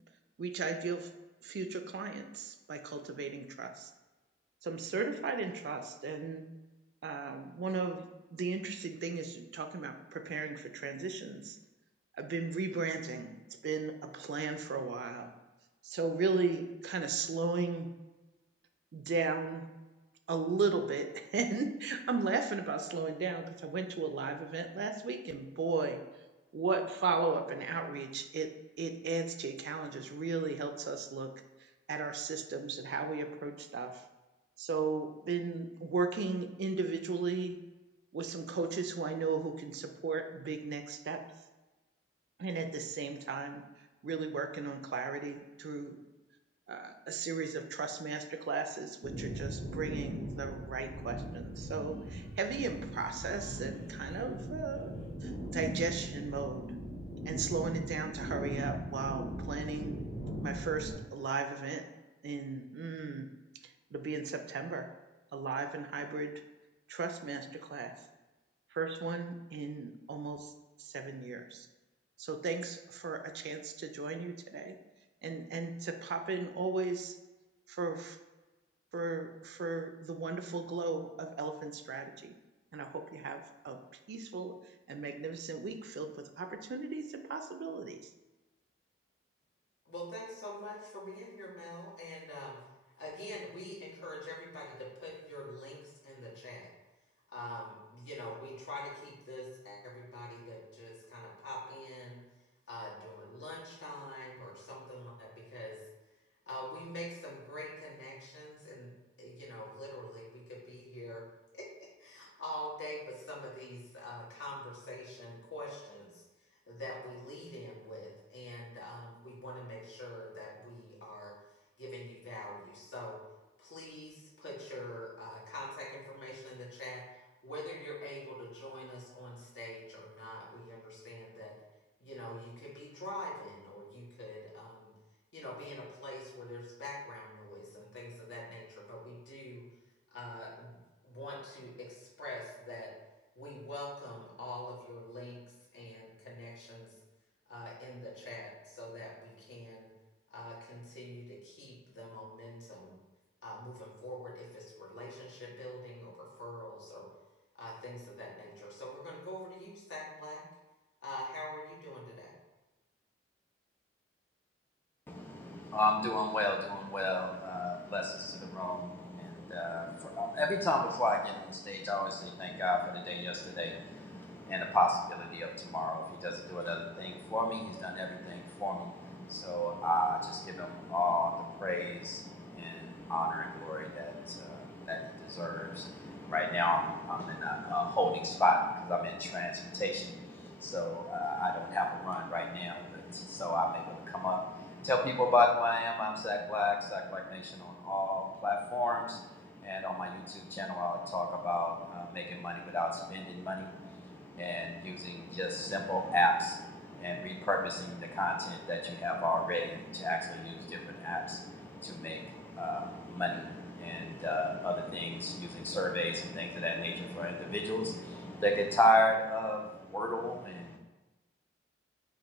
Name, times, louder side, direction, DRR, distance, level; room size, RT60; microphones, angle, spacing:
voice 1, 0.4-1.1 1.4-3.9 4.6-6.4 7.0-8.1 8.3-11.6 12.2-13.4 13.6-15.3 15.8-17.9 18.9-19.6 20.3-26.0 26.5-28.5 28.8-31.3 31.6-33.9 34.6-37.6 38.1-41.2 42.4-43.6 44.0-46.0 46.7-55.0 55.2-56.7 57.3-60.0 60.4-61.8 62.2-63.3 63.9-64.9 65.3-66.3 66.9-67.9 68.7-70.5 70.8-71.7 72.2-74.8 75.2-77.2 77.7-78.2 78.9-82.3 82.7-83.8 84.1-84.5 84.9-88.0, right 4 dB, 65° right, 8 dB, 0.3 m, -36 dB
sound 1, 49.0-60.9, equal, 50° left, 1.1 m, -40 dB
voice 2, 89.8-92.6 93.0-96.7 97.3-102.2 102.7-105.8 106.5-108.9 109.2-111.2 111.5-111.6 112.0-116.2 116.7-121.3 121.8-123.2 123.6-131.5 132.0-134.9 135.3-139.6 140.1-140.8 141.0-142.9 143.3-146.9 147.5-149.9 150.3-152.9 153.4-157.1 157.5-160.4 161.0-162.3, left 1 dB, 90° left, -4 dB, 1.2 m, -45 dB
voice 3, 165.1-220.8, left 1 dB, 10° left, 1 dB, 0.3 m, -33 dB
5.1 x 2.5 x 3.0 m, 1.1 s
head